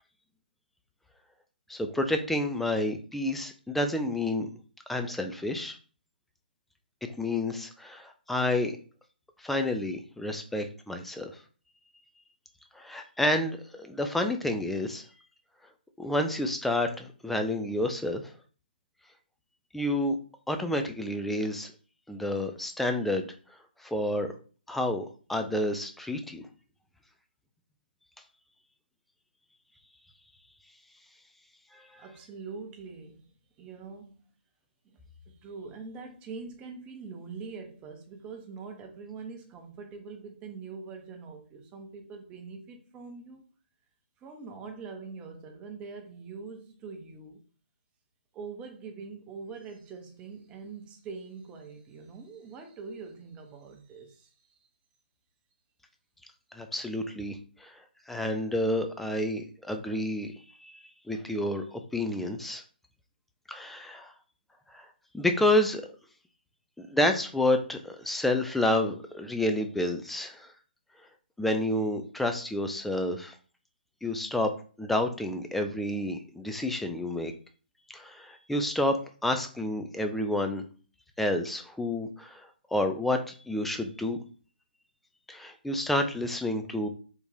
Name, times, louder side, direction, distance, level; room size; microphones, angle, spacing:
voice 1, 1.7-4.5 4.9-5.8 7.2-8.7 9.4-11.3 12.7-15.0 16.0-18.2 19.7-20.2 20.5-21.7 22.1-23.3 23.8-24.3 24.7-25.0 25.3-26.4 31.7-32.0 56.5-57.7 58.1-60.3 60.6-62.6 63.5-64.1 64.7-64.9 65.1-65.8 66.8-70.5 71.4-73.3 74.0-74.5 74.8-77.3 77.9-80.6 81.2-84.2 85.3-86.9, left 1 dB, 5° left, 0.3 m, -29 dB
voice 2, 32.0-34.1 34.8-43.4 44.2-47.4 48.3-54.7, right 4 dB, 20° right, 0.7 m, -43 dB
3.6 x 2.5 x 3.3 m
figure-of-eight pair, 130°, 6 cm